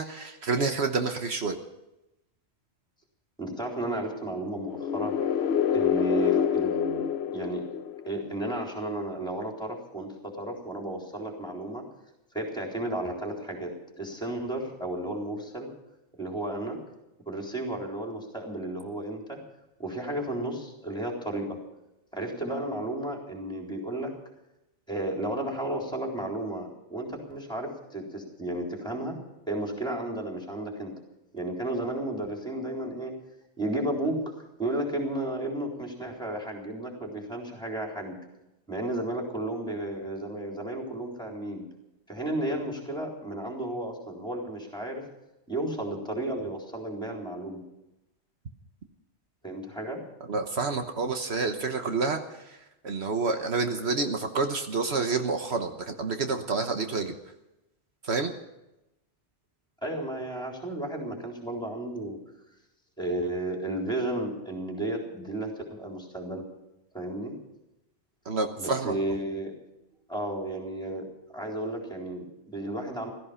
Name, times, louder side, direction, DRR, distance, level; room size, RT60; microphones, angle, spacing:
voice 1, 0.0-1.6 50.3-57.2 58.0-58.3 68.2-69.0, right 4 dB, 65° right, 6 dB, 1.4 m, -29 dB
voice 2, 3.4-5.2 5.7-7.0 7.3-7.7 8.1-11.8 12.3-15.7 16.2-16.8 17.3-19.4 19.8-21.6 22.1-24.1 24.9-29.2 29.5-30.9 31.3-33.1 33.6-34.2 34.6-38.2 38.7-41.6 42.1-45.0 45.5-47.6 49.4-50.0 59.8-62.2 63.0-66.4 66.9-67.3 68.6-69.5 70.1-71.0 71.3-73.1, right 1 dB, 5° left, 0 dB, 3.9 m, -33 dB
sound 1, 4.6-8.4, left 8 dB, 70° left, 1.0 m, -27 dB
16.0 x 14.5 x 5.7 m, 0.93 s
omnidirectional pair, 1.2 m